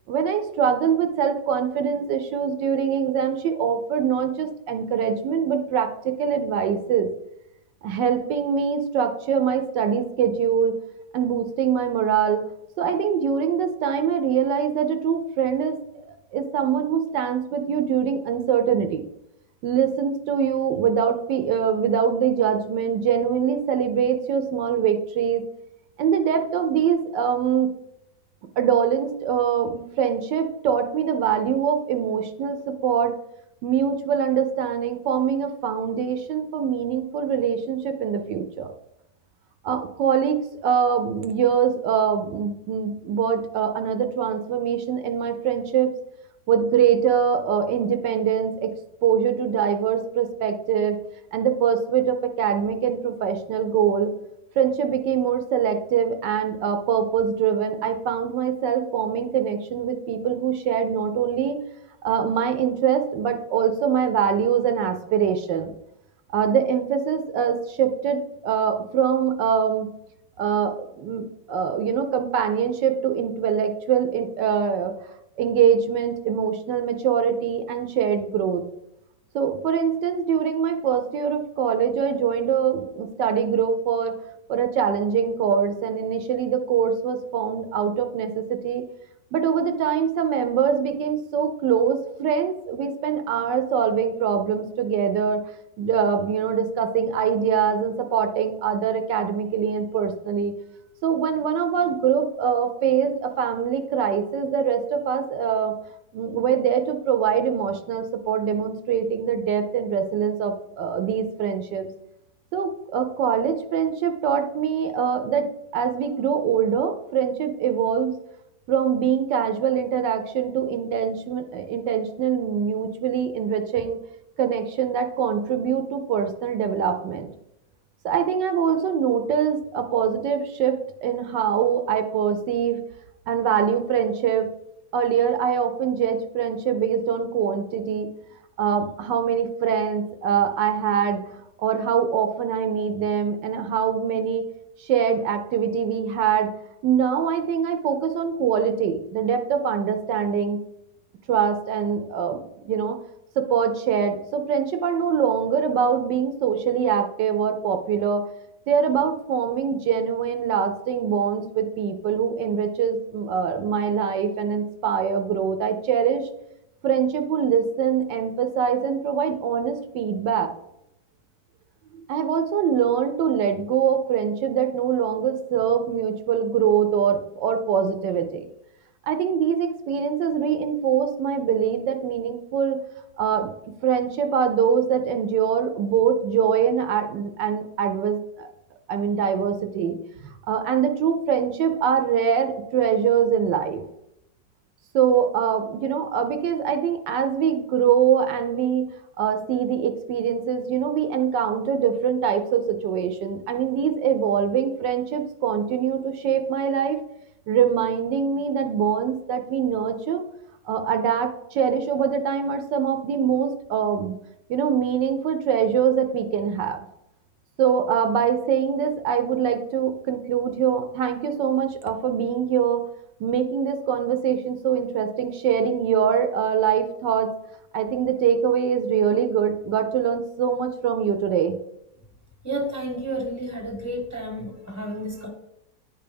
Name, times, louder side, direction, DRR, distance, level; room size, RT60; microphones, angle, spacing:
voice 1, 0.1-7.1 7.8-10.8 11.1-12.4 12.8-15.8 16.1-19.0 19.6-25.4 26.0-27.7 28.6-33.2 33.6-38.7 39.6-45.9 46.5-48.7 49.0-51.0 51.3-54.1 54.6-61.6 62.0-65.7 66.3-69.9 70.4-74.9 75.4-78.6 79.3-84.2 84.5-88.8 89.3-95.4 95.8-100.5 101.0-105.7 106.1-111.9 112.5-118.1 118.7-124.0 124.4-127.3 128.0-132.8 133.3-134.5 134.9-138.1 138.6-141.2 141.6-144.5 144.8-146.5 146.8-150.6 151.3-152.4 152.6-153.0 153.4-158.3 158.7-166.3 166.8-170.5 171.9-178.4 179.1-182.8 183.2-183.5 183.8-188.5 188.9-189.9 190.5-193.8 194.9-198.9 199.2-207.0 207.5-210.2 210.6-214.2 214.5-216.8 217.6-222.8 223.2-227.3 227.7-231.6, right 8 dB, 75° right, 7 dB, 1.3 m, -23 dB
voice 2, 232.4-235.3, right 1 dB, 10° left, 1 dB, 1.2 m, -31 dB
10.0 x 3.4 x 5.1 m, 0.82 s
omnidirectional pair, 2.0 m